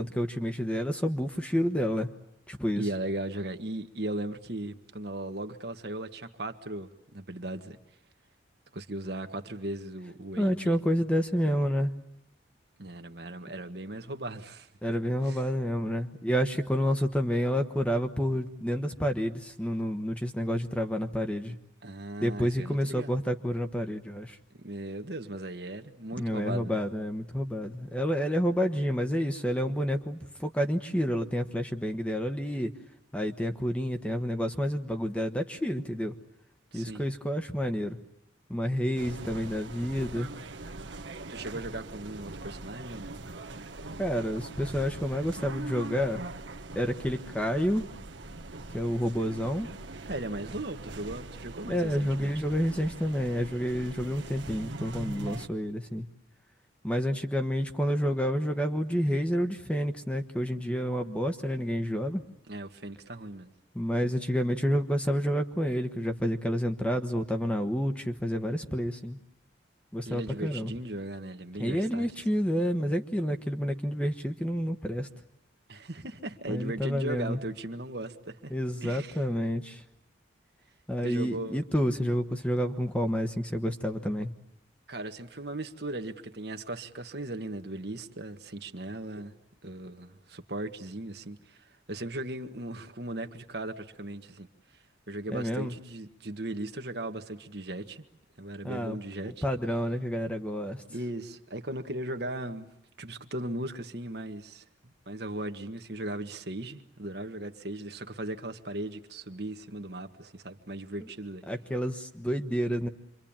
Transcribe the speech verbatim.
Tanto que a ultimate dela só bufa o tiro dela. Tipo E é isso. legal jogar. E, e eu lembro que quando ela, logo que ela saiu, ela tinha quatro habilidades, né? Tu conseguia usar quatro vezes o, o Ah, aim. tinha uma coisa dessa mesmo, né? Era, era, era bem mais roubado. Era bem roubado mesmo, né? E eu acho que quando lançou também, ela curava por dentro das paredes. Não, não, não tinha esse negócio de travar na parede. Ah, Depois isso que aí eu não tô começou a ligado. cortar a cura na parede, eu acho. Meu Deus, mas aí era muito Não, é roubado, né? roubado, é muito roubado. Ela, ela é roubadinha, mas é isso. Ela é um boneco focado em tiro. Ela tem a flashbang dela ali, aí tem a curinha, tem o negócio, mas o bagulho dela dá tiro, entendeu? Isso que eu, Sim. isso que eu acho maneiro. Uma raid também da vida. Tu chegou a jogar com algum outro personagem? ou não? Cara, os personagens que eu mais gostava de jogar era aquele Caio, que é o robozão. Ah, ele é mais novo, tu jogou, tu jogou mais É, joguei recentemente. jogo recente também. É, joguei, joguei um tempinho quando quando lançou ele, assim. Mas antigamente, quando eu jogava, eu jogava o de Razer ou o de Fênix, né? Que hoje em dia é uma bosta, né? Ninguém joga. É, o Fênix tá ruim mesmo. Mas antigamente eu jo- gostava de jogar com ele, que eu já fazia aquelas entradas, voltava na ult, fazia várias plays, assim. E ele Gostava é pra caramba. divertidinho de jogar, né? Ele é bem Ele é versátil. divertido, é, mas é aquilo, né? Aquele bonequinho divertido que não, não presta. É Mas não tá divertido de jogar, o valendo. teu time não gosta. Exatamente. Tu Aí, e jogou. tu, você jogou, você jogava com qual mais assim que você gostava também? Cara, eu sempre fui uma mistura ali, porque tem as classificações ali, né? Duelista, sentinela, uh, suportezinho, assim. Eu sempre joguei um, com um boneco de cada, praticamente, assim. Eu joguei É mesmo? bastante de, de duelista, eu jogava bastante de jet. Eu era bem Ah, bom de o jet. padrão, né, que a galera gosta. Isso. Aí quando eu queria jogar, tipo, escutando música, assim, mais, mais avoadinho, assim, eu jogava de Sage. Adorava jogar de Sage, só que eu fazia aquelas paredes que tu subia em cima do mapa, assim, sabe? Mais divertido daí. Aquelas doideiras, né?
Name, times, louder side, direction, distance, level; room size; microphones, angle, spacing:
voice 1, 0.0-2.1 2.5-2.8 10.4-11.9 14.8-21.6 22.2-24.4 26.2-32.7 33.1-36.1 36.7-38.0 38.5-40.3 44.0-46.2 46.7-47.8 48.7-49.7 51.7-56.1 56.8-62.2 63.7-69.2 69.9-70.7 71.6-75.1 76.5-77.4 78.5-79.8 80.9-84.3 95.3-95.7 98.6-99.0 99.4-100.8 111.5-112.9, equal, 5° left, 1.2 m, -29 dB
voice 2, 2.8-7.8 8.7-10.8 12.8-14.7 15.2-15.4 21.8-23.1 24.5-26.8 36.7-37.0 41.3-43.2 50.1-52.6 62.5-63.5 70.0-72.1 75.7-78.5 78.8-79.2 81.0-81.6 84.9-89.3 89.6-94.5 95.1-98.0 98.4-99.4 100.9-102.7 103.0-111.4, right 1 dB, 60° right, 1.6 m, -37 dB
sound 1, 39.0-55.5, right 2 dB, 75° right, 1.3 m, -42 dB
27.5 x 24.5 x 8.9 m
head